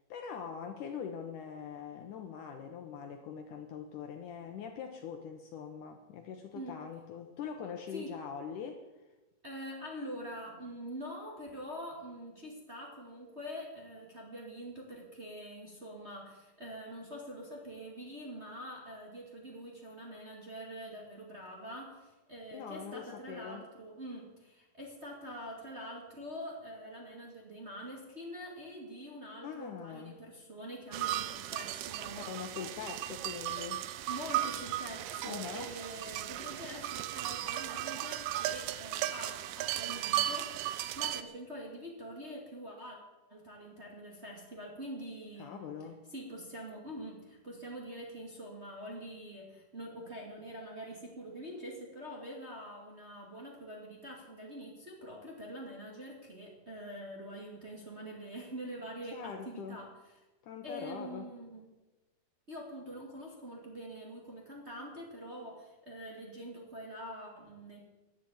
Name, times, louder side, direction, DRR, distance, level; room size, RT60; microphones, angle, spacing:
voice 1, 0.1-8.8 22.5-23.6 29.4-30.2 32.1-33.9 35.2-35.7 45.4-46.0 59.1-59.8 60.4-61.3, left 7 dB, 70° left, 5 dB, 2.1 m, -43 dB
voice 2, 6.5-6.9 7.9-8.1 9.4-32.3 34.1-40.6 41.0-43.0 43.3-45.8 46.1-59.9 60.6-61.7 62.5-67.8, equal, 20° right, -2 dB, 2.0 m, -45 dB
sound 1, 30.9-41.2, right 13 dB, 85° right, 2.6 m, -36 dB
11.0 x 10.5 x 8.7 m, 1.1 s
omnidirectional pair, 4.3 m